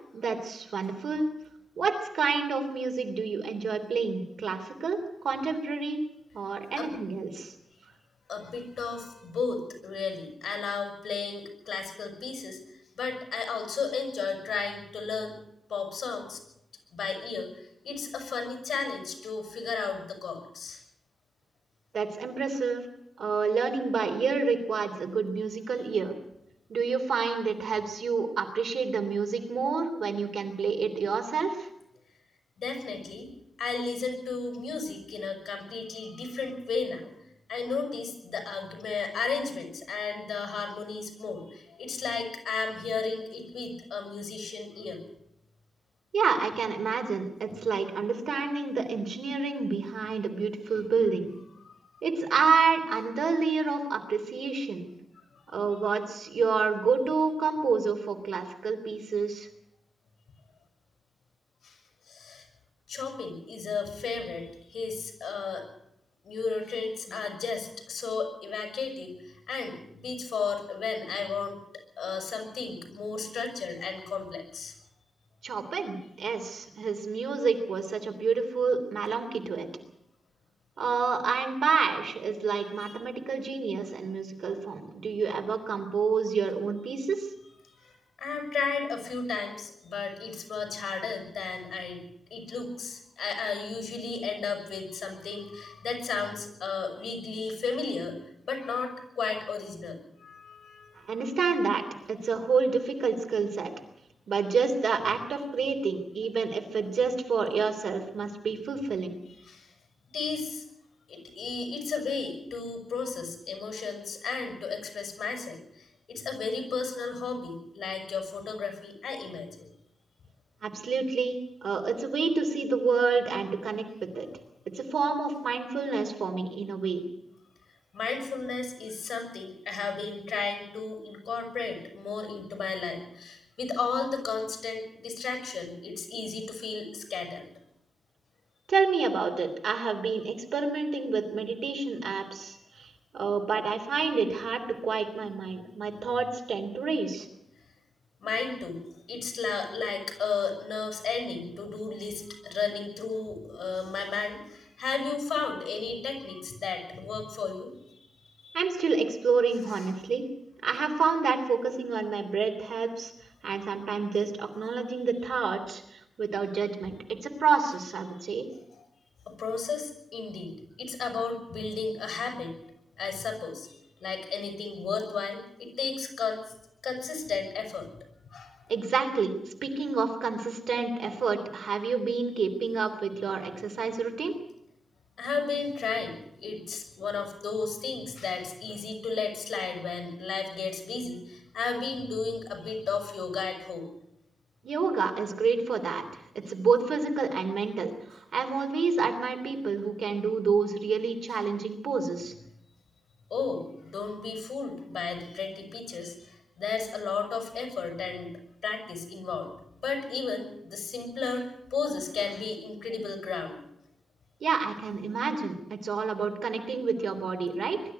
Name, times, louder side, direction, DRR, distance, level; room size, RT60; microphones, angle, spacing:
voice 1, 0.1-1.4 1.8-6.0 6.3-7.5 21.9-22.9 23.2-26.2 26.7-31.7 46.1-51.3 52.0-54.8 55.5-59.5 75.4-79.7 80.8-87.3 101.1-101.8 102.1-103.7 104.3-109.2 120.6-123.9 124.1-124.3 124.7-127.0 138.7-147.3 158.5-160.3 160.6-163.1 163.4-166.9 167.2-168.5 178.7-184.3 194.6-202.3 214.4-217.8, right 5 dB, 75° right, 6 dB, 3.2 m, -29 dB
voice 2, 8.3-15.4 15.7-16.4 16.9-20.8 32.6-33.3 33.6-37.1 37.5-45.0 51.6-51.7 55.5-55.6 55.8-56.0 61.6-61.8 62.1-62.5 62.9-65.6 66.2-71.6 72.0-74.7 82.6-83.0 87.7-92.0 92.3-98.2 98.4-101.1 106.8-106.9 109.5-109.7 110.1-110.6 111.1-119.7 127.9-137.5 142.4-142.6 148.2-148.8 149.1-158.6 159.7-159.9 168.2-168.4 169.3-170.5 170.8-172.7 173.0-173.7 174.0-176.4 176.8-177.9 178.3-178.6 185.2-193.8 203.3-208.3 208.6-209.5 209.7-213.6, left 5 dB, 75° left, 5 dB, 6.4 m, -34 dB
22.5 x 12.5 x 9.5 m, 0.80 s
wide cardioid pair, 125°, 0 cm